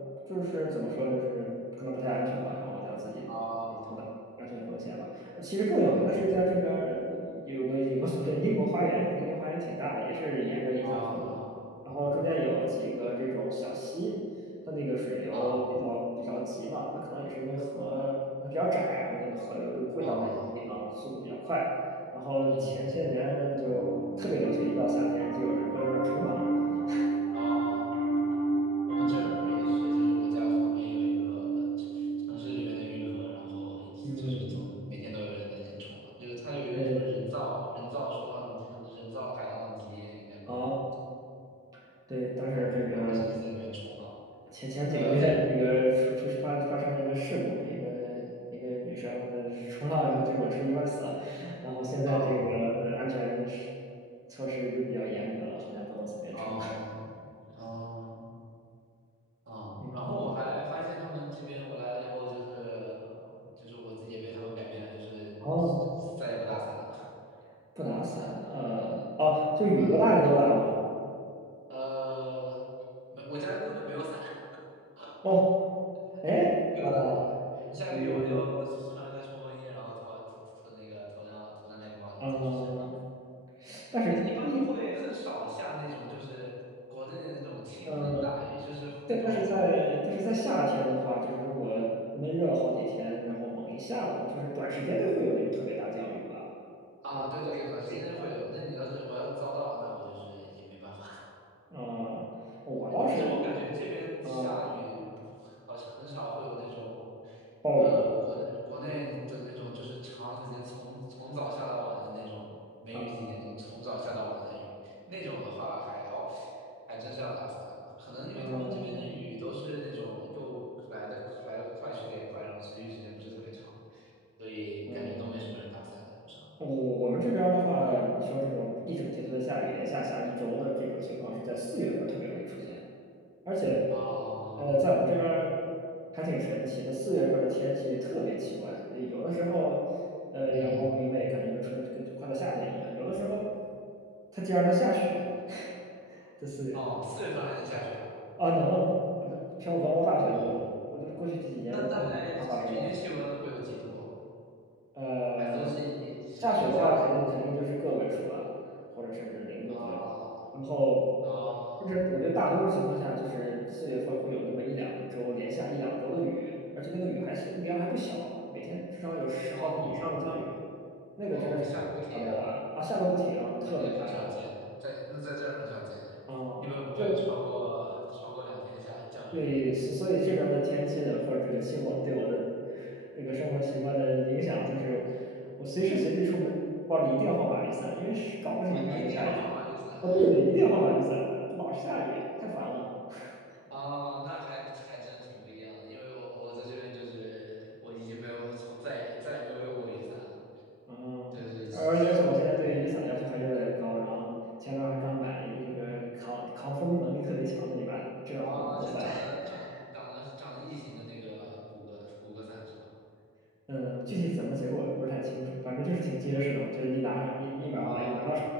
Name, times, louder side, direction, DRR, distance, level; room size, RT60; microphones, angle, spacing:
voice 1, 0.3-1.5 1.8-3.3 3.9-4.0 4.4-11.3 11.8-14.1 14.7-18.2 18.4-21.6 22.1-26.4 26.9-27.0 29.0-29.2 34.0-34.6 36.7-37.0 40.5-40.7 42.1-43.2 44.5-53.7 54.3-56.7 59.8-60.2 65.4-65.8 67.8-70.8 75.2-75.5 76.2-76.5 76.8-77.2 77.9-78.4 82.2-82.9 83.6-84.6 87.8-88.2 89.1-91.9 92.1-96.5 97.1-97.5 97.9-98.3 101.7-102.2 102.7-103.3 104.2-104.5 107.6-108.0 112.9-113.5 118.4-119.0 124.9-125.3 126.6-132.8 133.5-133.8 134.6-135.5 136.1-139.8 140.3-143.4 144.3-145.7 146.1-146.8 148.4-148.9 149.2-151.8 152.5-152.9 154.9-155.7 156.4-158.5 159.0-160.0 160.5-161.0 161.8-170.6 171.2-171.7 172.1-174.2 176.3-176.7 177.0-177.1 179.3-182.4 182.7-185.3 185.6-186.6 186.9-189.5 190.0-193.3 200.9-201.4 201.7-204.3 204.6-209.2 213.7-218.4, right 1 dB, 15° right, -5 dB, 0.8 m, -30 dB
voice 2, 3.3-4.0 5.8-6.0 10.8-11.6 15.3-15.6 20.0-20.4 22.4-22.7 27.3-28.0 28.8-40.6 42.5-44.1 44.9-45.3 52.1-52.5 56.3-57.3 57.5-58.3 59.5-65.5 66.2-67.1 69.8-70.0 71.7-72.7 73.1-74.6 75.0-75.1 76.8-77.1 77.7-80.2 80.6-82.8 84.1-86.5 86.9-89.4 97.0-101.2 103.1-107.4 107.8-112.5 112.8-116.5 116.9-117.7 118.0-120.6 120.9-124.1 124.4-126.5 133.9-134.7 140.5-140.8 146.7-148.1 150.2-150.6 151.7-154.2 155.4-157.1 159.7-160.4 161.2-161.9 169.5-170.0 171.3-172.4 173.6-179.4 188.7-190.2 193.7-200.4 201.3-202.0 202.5-202.7 208.4-212.9 217.7-218.3, right 1 dB, 65° right, -6 dB, 1.5 m, -39 dB
Piano, 23.6-35.1, right 3 dB, 35° right, 1.2 m, -31 dB
6.7 x 3.9 x 4.7 m, 2.4 s
head